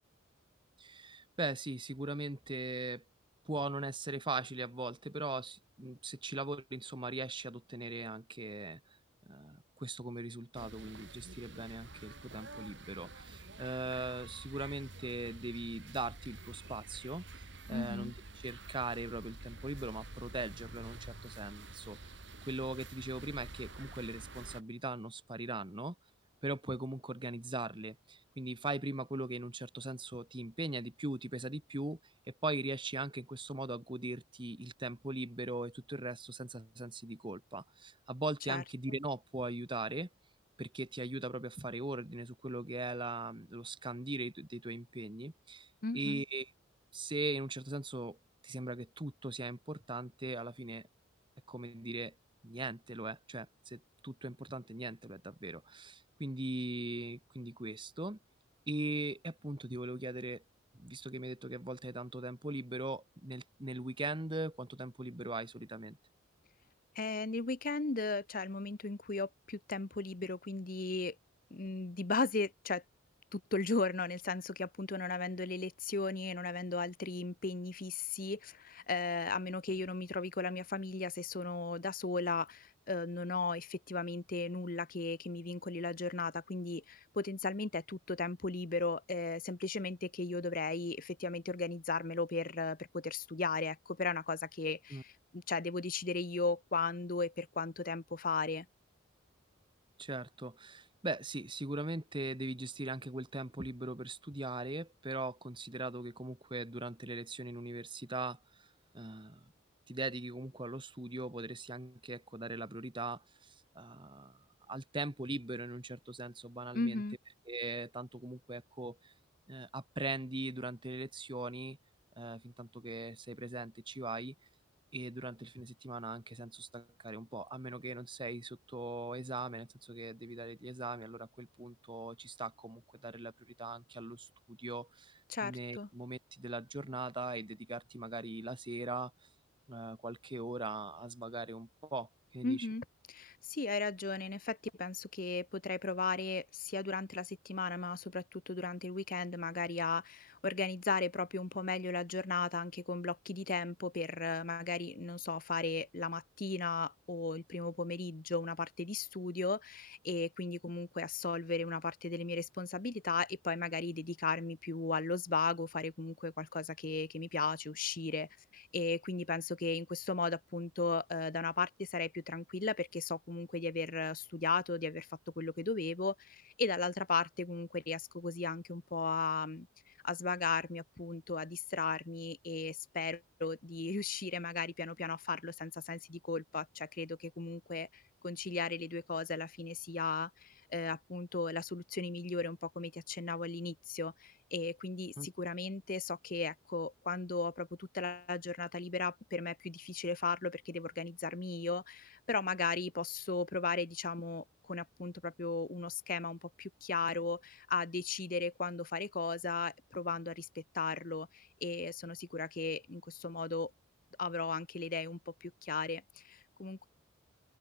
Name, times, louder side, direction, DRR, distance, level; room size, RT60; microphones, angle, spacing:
voice 1, 0.8-3.0 3.4-8.8 9.3-22.1 22.4-25.9 26.4-32.1 32.4-40.1 40.6-45.7 45.9-46.5 46.9-48.2 48.4-50.9 51.5-52.1 52.4-58.2 58.7-60.4 60.7-66.0 94.9-95.0 100.0-108.7 108.9-109.5 109.9-117.0 117.5-119.1 119.5-121.8 122.2-124.3 124.9-139.1 139.7-142.7 195.2-195.3, right 2 dB, 25° right, 1.8 m, -40 dB
sound 1, 10.5-24.6, right 2 dB, 60° right, 3.9 m, -49 dB
voice 2, 17.7-18.1 38.5-38.6 45.8-46.2 67.0-71.2 71.5-72.8 73.3-98.7 116.7-117.2 135.3-135.9 142.4-175.1 175.4-179.7 180.0-213.7 214.2-216.9, left 4 dB, 45° left, 0.8 m, -36 dB
open air
head